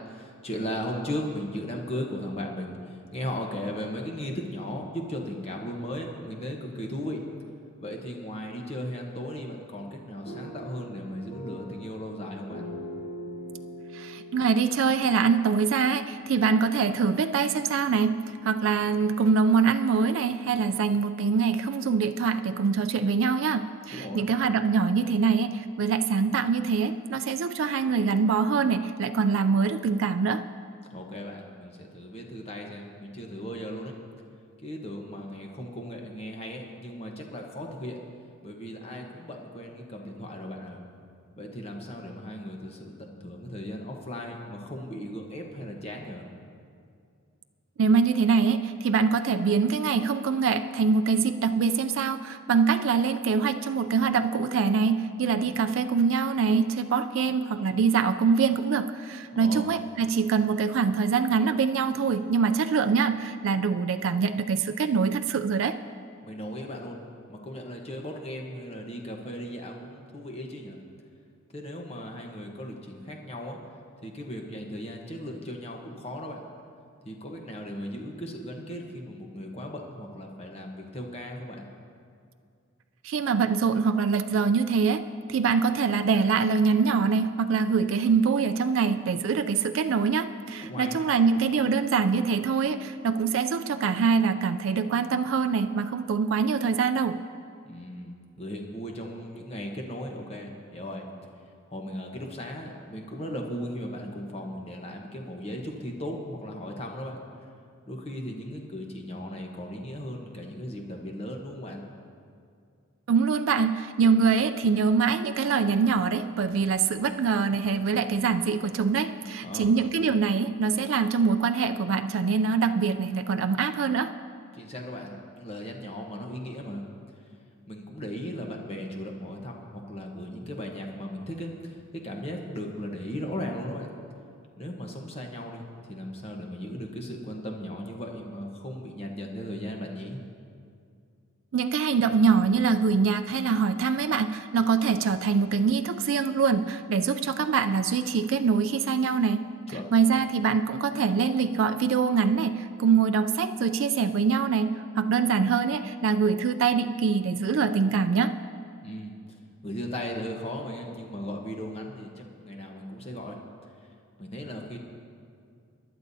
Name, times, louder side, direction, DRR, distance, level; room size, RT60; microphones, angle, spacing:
voice 1, 0.0-7.2 7.8-12.7 23.9-24.2 30.9-33.9 34.6-38.0 38.4-40.8 41.4-46.2 55.2-55.5 59.3-59.7 66.2-67.0 67.3-70.8 71.5-73.6 74.0-76.5 77.0-81.7 90.6-91.0 97.6-98.1 98.4-101.1 101.7-107.2 107.9-111.8 119.4-119.7 124.5-127.1 127.7-133.9 134.6-135.6 135.9-140.2 149.7-149.9 158.8-159.1 159.6-163.4 163.8-163.9 164.2-164.8, equal, 30° left, 1 dB, 1.0 m, -37 dB
sound 1, 10.3-16.3, equal, 45° left, 1.5 m, -42 dB
voice 2, 13.9-30.4 47.8-65.8 83.0-97.2 113.1-124.1 141.5-149.4 149.9-158.3, right 5 dB, 65° right, 9 dB, 0.3 m, -24 dB
22.0 x 11.0 x 2.7 m, 2.3 s
head